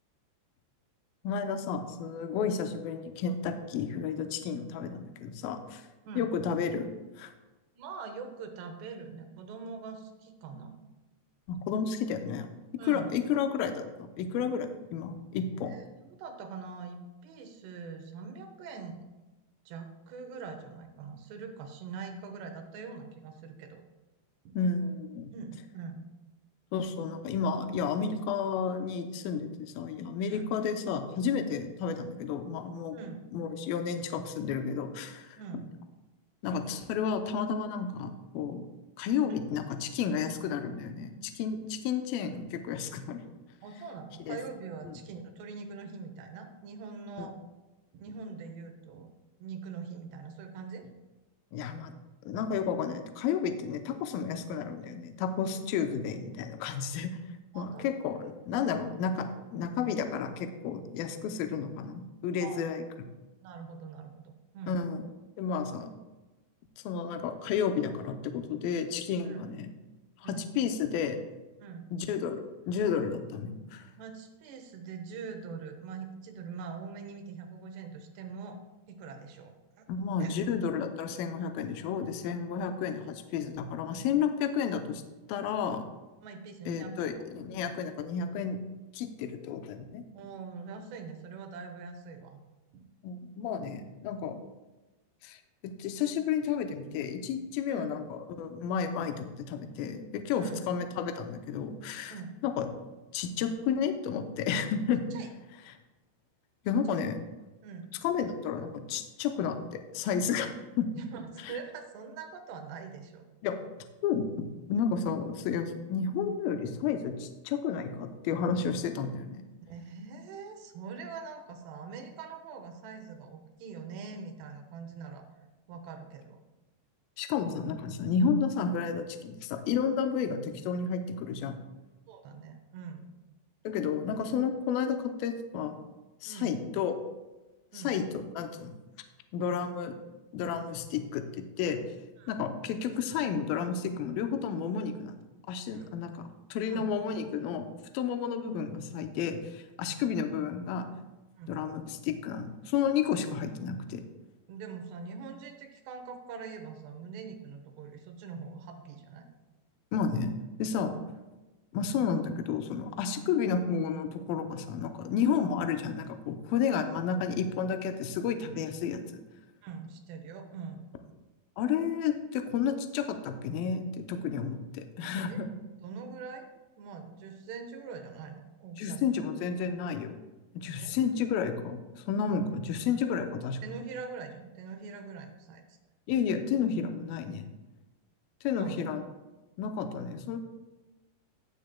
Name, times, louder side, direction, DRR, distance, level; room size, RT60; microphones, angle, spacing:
voice 1, 1.2-5.8 6.2-6.9 7.2-7.3 11.5-12.5 12.9-15.7 24.6-25.3 26.7-33.0 33.3-35.3 36.4-38.6 39.0-43.3 44.3-44.4 44.8-44.9 47.2-47.3 51.5-51.9 52.3-57.2 57.5-58.2 58.5-62.8 64.7-65.0 65.4-65.9 66.8-69.7 70.2-71.2 71.9-73.9 79.9-85.0 85.3-85.8 86.7-88.6 88.9-90.0 93.0-94.4 95.2-102.2 102.4-102.7 103.1-105.0 105.7-105.8 106.7-107.2 108.0-110.5 110.8-110.9 111.4-111.6 113.4-113.6 114.0-119.4 127.2-131.6 133.6-135.8 136.2-137.0 137.7-138.0 138.4-138.8 139.3-140.0 140.3-141.3 141.6-141.8 142.3-145.2 145.5-146.2 146.5-147.7 147.9-150.9 151.5-154.0 159.9-160.3 160.6-160.9 161.7-169.0 171.6-175.5 178.8-180.2 180.5-183.6 186.1-187.5 188.4-189.0 189.6-190.4, left 6 dB, 85° left, 7 dB, 2.2 m, -31 dB
voice 2, 6.0-6.4 7.8-10.8 12.8-13.1 15.5-19.0 19.7-23.8 24.4-24.6 25.3-26.0 30.3-30.5 32.9-33.2 35.4-35.6 39.3-39.4 43.6-47.3 47.9-49.1 49.4-50.9 57.5-57.9 58.9-59.0 62.4-62.6 63.4-64.8 69.2-69.4 70.2-70.5 71.6-71.9 74.0-78.6 78.9-79.9 80.2-80.4 86.2-87.1 90.1-92.4 92.7-92.8 97.7-98.0 100.4-100.7 102.1-102.3 105.1-105.3 106.9-107.0 107.6-107.9 110.9-113.3 119.7-125.3 125.7-126.4 132.1-133.1 136.3-136.5 137.7-138.0 142.2-142.3 145.7-145.9 146.7-146.9 149.8-150.0 151.4-151.5 154.5-159.3 160.9-161.0 169.6-170.8 175.2-175.4 175.8-176.5 176.8-179.0 180.8-180.9 183.6-185.8 188.6-188.8, right 5 dB, 85° right, 6 dB, 3.0 m, -43 dB
16.0 x 6.8 x 2.2 m, 1.1 s
omnidirectional pair, 4.7 m